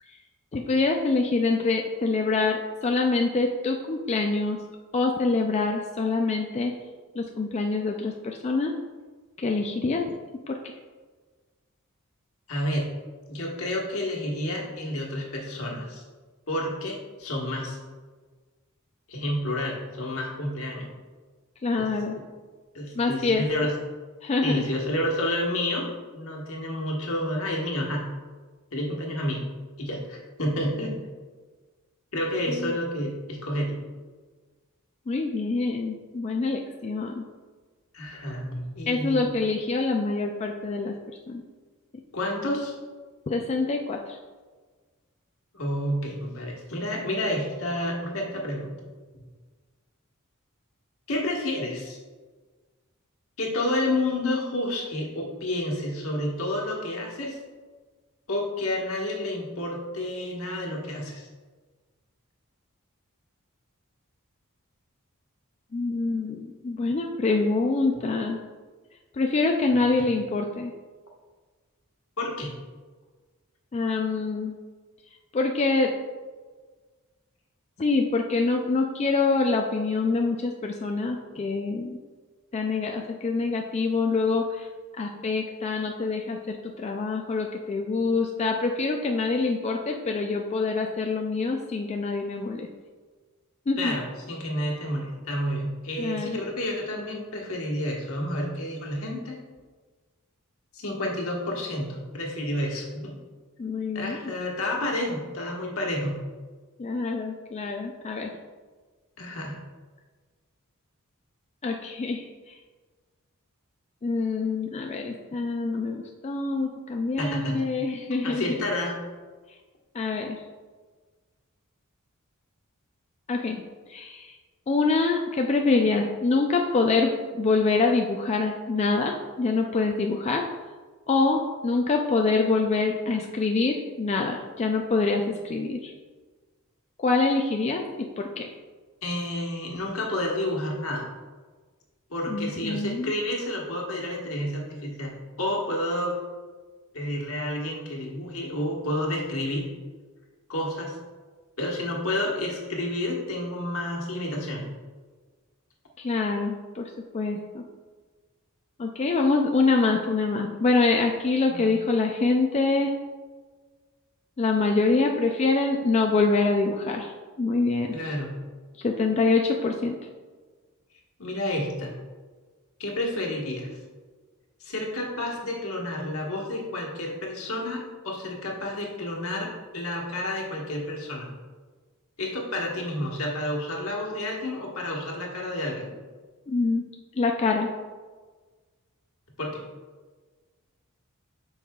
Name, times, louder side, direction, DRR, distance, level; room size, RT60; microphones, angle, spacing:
voice 1, 0.5-4.6 4.9-6.7 7.2-8.8 9.4-10.1 10.5-10.6 21.6-22.2 23.0-23.4 24.2-24.6 32.5-32.7 35.1-37.2 38.9-40.9 41.3-41.4 43.3-44.2 65.7-68.4 69.1-70.7 73.7-74.5 75.3-75.9 77.8-82.0 82.5-84.7 85.0-92.7 93.7-94.0 96.0-96.4 103.6-104.2 106.8-108.3 111.6-112.5 114.0-118.4 119.9-120.4 123.3-123.6 123.9-124.3 124.7-130.4 131.1-135.9 137.0-138.5 142.3-143.1 156.0-157.6 158.8-162.9 164.4-167.1 167.4-167.9 168.8-170.0 186.5-186.8 187.2-187.7, left 3 dB, 30° left, 2 dB, 0.3 m, -25 dB
voice 2, 12.5-12.9 13.3-16.0 16.5-17.8 19.1-20.9 21.8-21.9 22.7-23.7 24.4-25.9 26.1-28.1 28.7-29.4 29.8-31.0 32.1-33.8 37.9-39.3 42.1-42.7 45.5-48.7 49.1-49.2 51.1-52.0 53.4-57.3 58.3-61.3 72.2-72.5 93.8-99.4 100.7-103.1 103.9-106.2 109.2-109.6 117.2-117.6 118.2-119.0 139.0-141.1 142.1-146.2 146.9-149.7 150.5-151.0 151.6-154.7 161.5-161.7 167.9-168.3 171.2-171.9 172.8-173.8 174.6-181.3 182.2-185.9 189.4-189.6, left 1 dB, 70° left, -2 dB, 1.3 m, -30 dB
8.2 x 5.5 x 2.3 m, 1.4 s
head